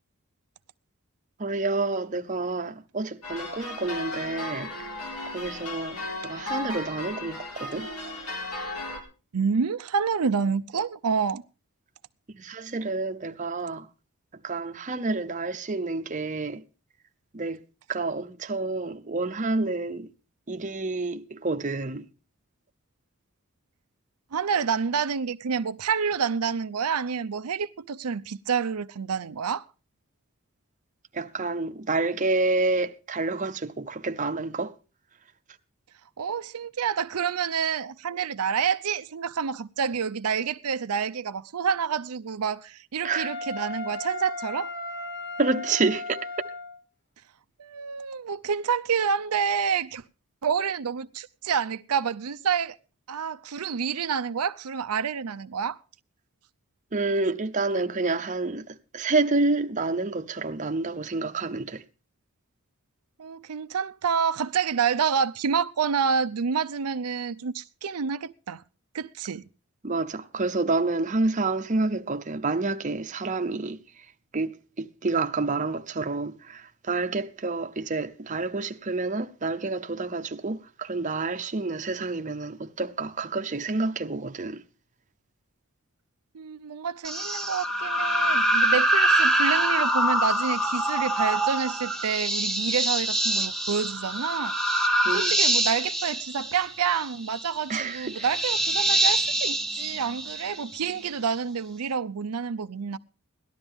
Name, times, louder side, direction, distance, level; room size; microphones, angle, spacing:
voice 1, 1.4-4.7 5.3-7.9 12.3-13.9 14.4-16.6 17.3-17.6 17.9-20.1 20.5-22.1 31.1-34.8 43.0-43.3 45.4-46.3 56.9-61.8 69.8-84.6 95.0-95.3 97.7-98.3, right 3 dB, 35° right, 0.8 m, -29 dB
sound 1, 3.2-9.0, left 2 dB, 75° left, 3.4 m, -35 dB
voice 2, 9.3-11.4 24.3-29.7 36.2-44.7 47.6-50.0 50.4-52.8 53.1-55.8 63.2-68.6 68.9-69.4 86.3-103.0, right 6 dB, 85° right, 0.6 m, -28 dB
Wind instrument woodwind instrument, 43.0-46.8, left 3 dB, 50° left, 2.2 m, -36 dB
sound 2, 87.0-100.9, right 1 dB, ahead, 0.9 m, -25 dB
18.0 x 12.5 x 3.5 m
head